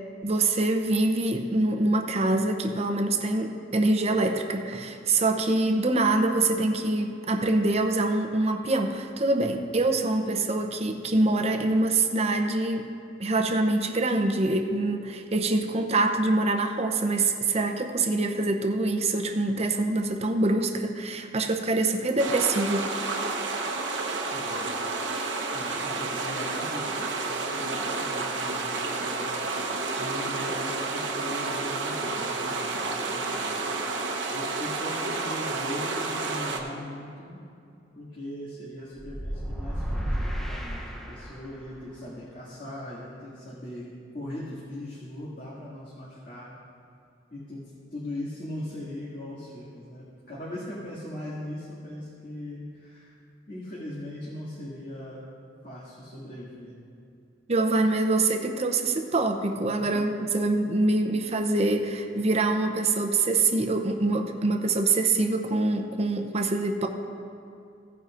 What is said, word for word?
você vive nu- numa casa que pelo menos tem energia elétrica. Só que do nada você tem que aprender a usar um, um lampião. Tudo bem, eu sou uma pessoa que, que mora em uma cidade relativamente grande. Eu tive contato de morar na roça, mas será que eu conseguiria fazer tudo isso? Tipo, ter essa mudança tão brusca? Acho que eu ficaria super depressiva. Porque seria a sobrevivência do mais forte, literalmente. A pessoa ia ter que saber caçar, ia ter que saber correr dos bichos, lutar para não se machucar. E tudo, tudo isso não seria igual aos filmes, né? Cada vez que eu penso mais nisso, eu penso que, infelizmente, não seria fácil sobreviver. Giovanni, mas você que trouxe esse tópico. Agora você vai me, me fazer virar uma pessoa obsessiva, uma, uma pessoa obsessiva com, com, com essas hipóteses.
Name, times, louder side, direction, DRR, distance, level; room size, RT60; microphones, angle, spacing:
voice 1, 0.2-12.9 13.2-22.9 57.5-66.9, right 2 dB, 35° right, 5 dB, 0.7 m, -25 dB
sound 1, 22.2-36.6, right 3 dB, 85° right, 1.0 m, -30 dB
voice 2, 24.3-24.7 25.5-29.3 30.0-33.5 34.3-37.4 37.9-43.9 44.1-46.5 47.3-47.6 47.9-53.2 53.5-55.2 55.6-56.7 59.8-60.2, left 1 dB, 50° left, -10 dB, 2.3 m, -39 dB
sound 2, 39.0-41.6, equal, ahead, 0.8 m, -32 dB
16.5 x 9.7 x 2.6 m, 2.5 s
head